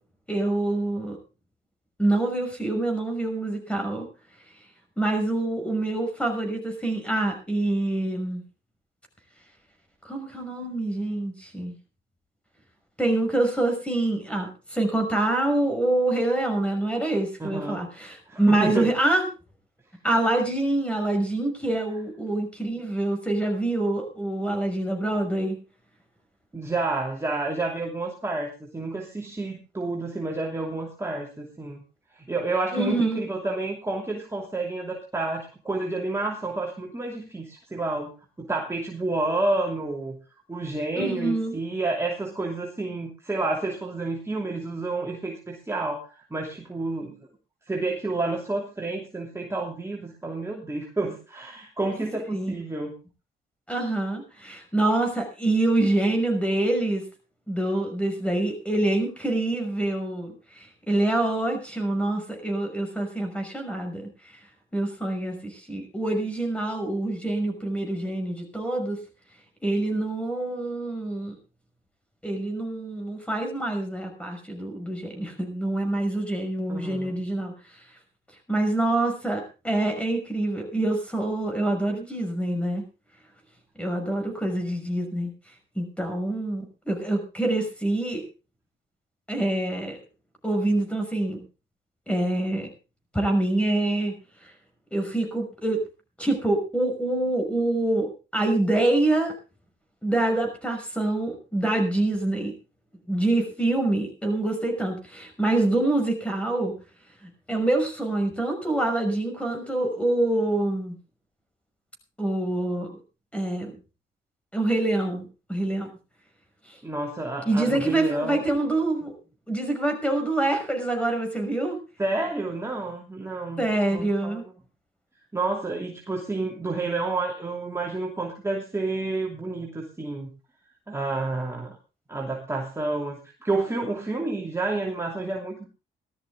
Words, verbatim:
Eu não vi o filme, eu não vi o musical, mas o o meu favorito, assim ah, e como que é o nome, gente? Tem um que eu sou assim ah, sem contar o o Rei Leão, né, não era esse que eu ia Aham. falar. Mas o re ah! Aladdin, Aladdin que é o o incrível, você já viu o o Aladdin da Broadway? Já, já, já vi algumas partes, assim, nunca assisti tudo, assim, mas já vi algumas partes, assim. Eu eu acho muito Uhum. incrível também como que eles conseguem adaptar, tipo, coisa de animação, que eu acho muito mais difícil, sei lá, o o tapete voando, o gênio em Uhum. si, essas coisas assim, sei lá, se eles for fazer em filme, eles usam efeito especial, mas tipo, você vê aquilo lá na sua frente sendo feito ao vivo, você fala: "Meu Deus, como que isso é Sim. possível?". Aham. Nossa, e o gênio deles, do desse daí, ele é incrível, ele é ótimo, nossa, eu eu sou, assim, apaixonada. Meu sonho é assistir. O original, o gênio, o primeiro gênio de todos, ele não ele não não faz mais, né, a parte do do gênio, não é mais o gênio, o gênio Aham. original. Mas nossa, é é incrível. E eu sou eu adoro Disney, né, eu adoro coisa de Disney. Então, eu eu cresci, eh, ouvindo, então assim, eh, pra mim é eu fico eu tipo, o o o a ideia da adaptação da Disney de filme, eu não gostei tanto, mas do musical, é o meu sonho, tanto o Aladdin quanto o o, eh, o Rei Leão, o Rei Leão. Nossa, E a a do dizem que Rei vai vai ter Leão um do dizem que vai ter o do Hércules agora, você viu? Sério? Não, não, não ouvi falar Sério. não. Nossa, e tipo assim, do Rei Leão, a eu imagino o quanto que deve ser bonito, assim, a a adaptação, porque o fil o filme já em animação já é muito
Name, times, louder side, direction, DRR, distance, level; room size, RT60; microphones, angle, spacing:
voice 1, 0.3-1.2 2.0-4.1 5.0-8.4 10.0-11.7 13.0-19.2 20.0-25.6 32.7-33.3 41.0-41.6 52.3-52.5 53.7-57.0 57.5-64.1 64.7-69.0 69.6-71.4 72.2-77.5 78.5-82.8 83.8-85.3 85.8-88.2 89.3-90.0 90.4-91.4 92.1-92.7 93.1-94.2 94.4-94.5 94.9-95.8 96.2-99.4 100.0-102.5 103.1-106.7 107.5-111.0 112.2-113.0 113.3-113.8 114.5-115.9 116.7-116.8 117.5-119.1 119.5-121.8 123.6-124.4, right 2 dB, 5° left, 4 dB, 6.0 m, -26 dB
voice 2, 17.4-17.9 18.3-18.9 26.5-31.8 32.1-38.1 38.4-40.2 40.5-47.2 47.7-52.9 76.7-77.2 116.8-118.4 122.0-124.4 125.3-130.3 130.9-131.8 132.1-135.7, right 2 dB, 15° right, -1 dB, 2.7 m, -29 dB
17.0 x 13.0 x 3.6 m, 0.31 s
cardioid pair, 90°, 20 cm